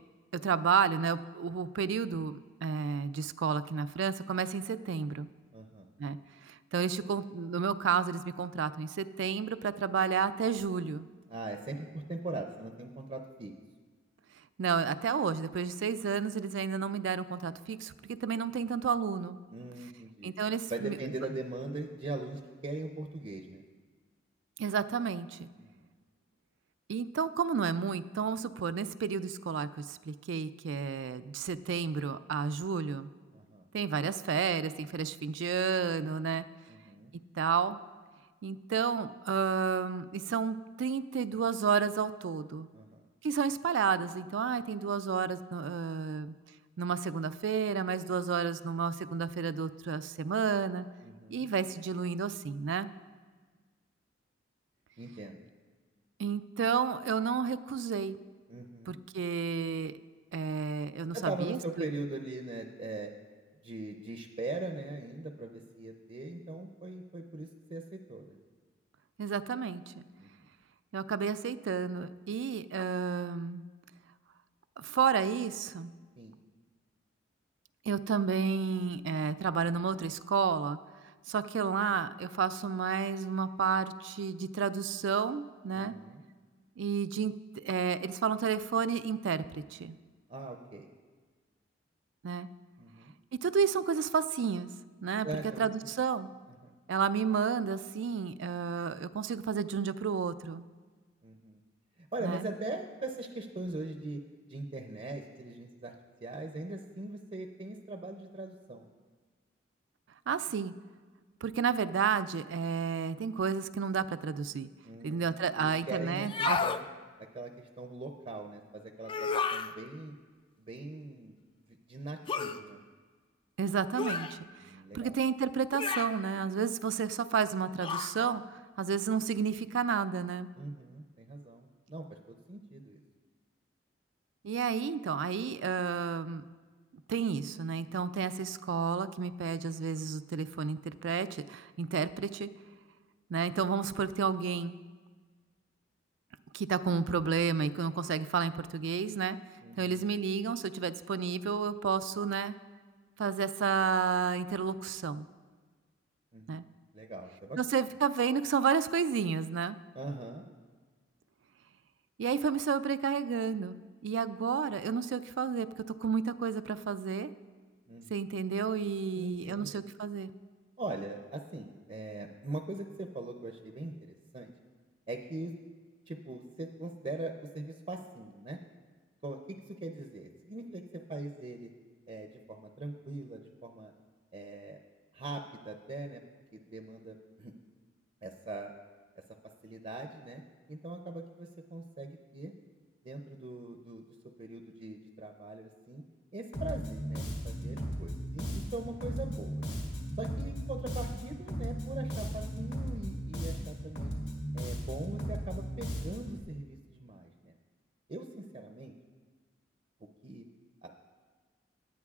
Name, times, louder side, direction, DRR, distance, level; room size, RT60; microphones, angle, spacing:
voice 1, 0.3-5.3 6.0-6.2 6.4-11.1 14.6-19.4 20.2-21.0 24.6-25.5 26.9-33.1 33.7-36.4 37.4-37.8 38.4-42.7 43.2-46.3 46.8-50.8 51.3-52.9 56.2-58.2 58.9-59.9 60.3-61.9 69.2-70.0 70.9-73.6 74.8-75.9 77.9-80.8 81.3-86.0 86.8-90.0 92.2-92.5 93.4-94.7 95.0-95.3 95.6-96.3 96.9-100.6 102.2-102.4 110.3-110.7 111.4-114.7 115.0-116.6 123.6-124.4 124.6-128.4 128.8-130.5 134.4-136.4 137.1-142.5 143.3-144.8 146.5-149.4 149.8-152.6 153.2-155.3 156.5-156.6 157.6-159.8 162.2-167.3 168.1-170.3, right 6 dB, 85° right, 14 dB, 0.4 m, -31 dB
voice 2, 5.5-5.9 11.3-13.5 19.5-20.3 20.7-23.6 25.6-25.8 33.3-33.7 36.7-37.1 42.7-43.0 51.0-51.5 55.0-55.4 58.5-59.0 61.1-63.1 63.6-68.4 70.2-70.3 76.2-76.4 85.7-86.2 90.3-90.9 92.8-93.2 95.2-95.9 96.6-96.8 101.2-101.6 102.1-104.2 104.5-105.9 106.2-108.9 114.8-116.8 117.3-120.1 120.6-121.3 121.9-122.8 124.6-125.1 130.6-133.0 149.6-150.1 156.3-156.6 156.9-157.6 159.9-160.5 167.9-168.2 169.2-169.8 170.8-174.5 175.1-175.5 176.1-178.6 179.2-180.8 181.1-181.7 182.1-183.9 184.3-184.8 185.1-186.2 186.7-187.5 188.2-188.7 189.6-190.4 190.7-192.5 193.0-194.0 194.4-196.0 196.3-199.8 200.2-204.1 204.5-207.5 208.1-208.9 210.2-210.5 210.8-211.1, right 2 dB, 40° right, 4 dB, 0.5 m, -41 dB
sound 1, 116.2-116.8 119.0-119.7 122.3-122.6 124.0-124.4 125.7-126.2 127.8-128.2, left 5 dB, 30° left, 0.3 m, -32 dB
Bass guitar, 196.5-206.4, equal, 70° left, 2.3 m, -36 dB
18.0 x 10.0 x 2.4 m, 1.4 s
head